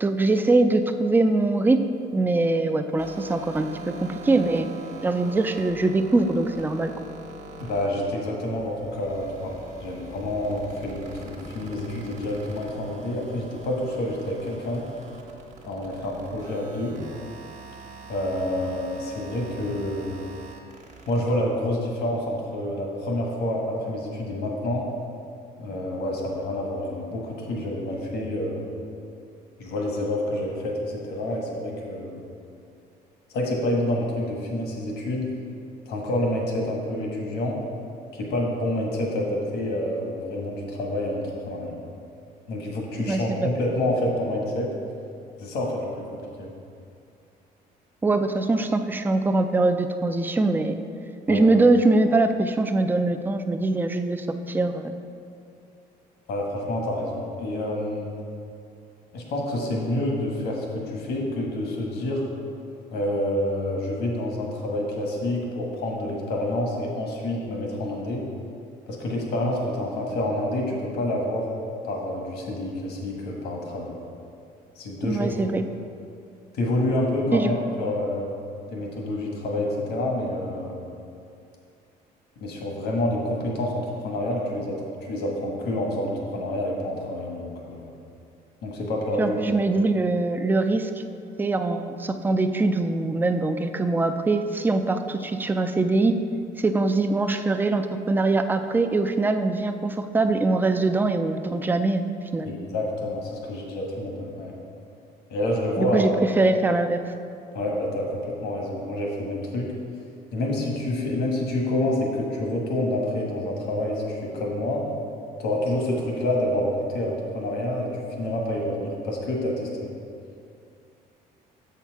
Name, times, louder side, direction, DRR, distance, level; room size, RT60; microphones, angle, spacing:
voice 1, 0.0-1.8 2.1-3.7 4.0-4.7 5.0-6.9 43.1-43.5 48.0-50.8 51.3-54.9 75.0-75.6 77.3-77.5 89.2-90.9 91.4-96.1 96.6-102.0 102.3-102.5 105.8-106.1 106.4-107.0, right 2 dB, 10° right, 7 dB, 0.4 m, -22 dB
sound 1, 3.0-21.3, right 2 dB, 45° right, 1.2 m, -43 dB
voice 2, 7.6-9.5 9.8-14.8 15.6-17.0 18.1-20.2 21.1-24.9 25.6-28.7 29.6-32.3 33.3-35.3 35.8-37.6 38.1-41.8 42.5-44.7 45.4-46.0 46.4-46.5 51.3-51.4 56.3-58.1 59.1-62.2 62.9-68.2 68.9-71.5 71.8-73.9 74.7-75.3 76.5-78.2 78.7-80.9 82.4-84.8 85.1-87.9 88.6-89.4 102.4-104.5 105.3-106.1 107.5-109.7 110.3-114.8 115.4-117.9 118.2-119.9, left 1 dB, 75° left, 0 dB, 1.5 m, -28 dB
6.9 x 5.8 x 4.7 m, 2.4 s
cardioid pair, 110°, 17 cm